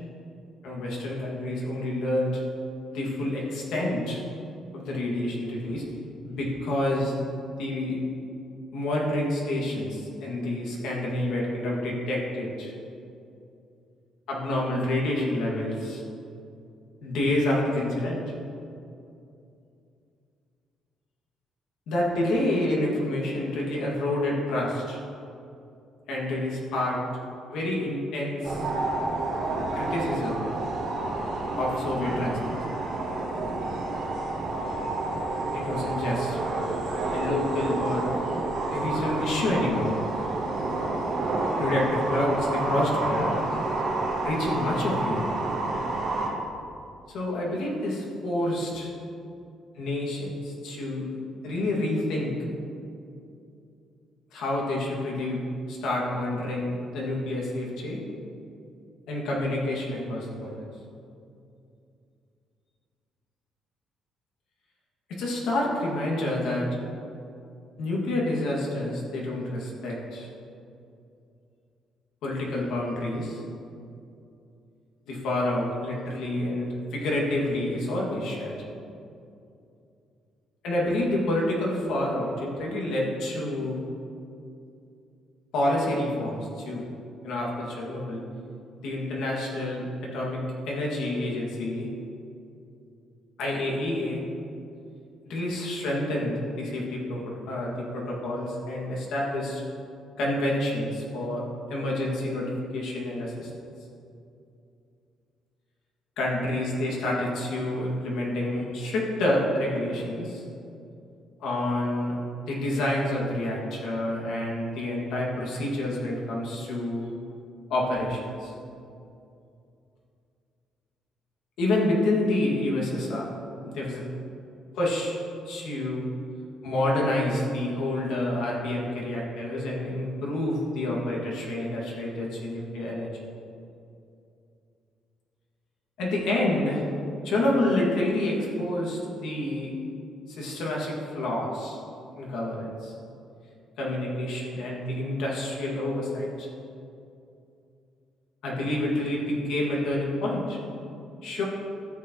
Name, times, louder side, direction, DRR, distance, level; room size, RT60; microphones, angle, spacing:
voice 1, 0.6-2.4 2.9-4.2 4.7-5.8 6.2-7.2 7.4-8.0 8.7-12.7 14.3-16.0 17.0-18.2 21.9-25.0 26.1-27.0 27.5-28.7 29.7-30.5 31.6-32.6 35.5-36.4 37.1-38.1 38.7-40.0 41.6-43.5 44.2-45.3 47.1-48.9 49.7-52.3 54.3-55.4 55.7-58.0 59.1-60.5 65.1-66.7 67.8-70.3 72.2-73.4 75.1-78.5 80.6-83.8 85.5-86.8 87.2-88.2 88.8-89.9 90.1-91.9 93.4-94.2 95.3-99.6 100.2-101.4 101.7-103.5 106.2-110.4 111.4-117.1 117.7-118.5 121.6-123.3 123.6-124.0 124.7-125.2 125.5-126.1 126.6-133.1 136.0-136.9 137.2-139.7 140.3-141.8 142.2-142.9 143.8-146.5 148.4-150.6 151.2-151.4, left 1 dB, 80° left, -3 dB, 2.0 m, -28 dB
sound 1, 28.4-46.3, right 2 dB, 70° right, 2.3 m, -29 dB
13.0 x 6.9 x 3.0 m, 2.6 s
cardioid pair, 155°, 0 cm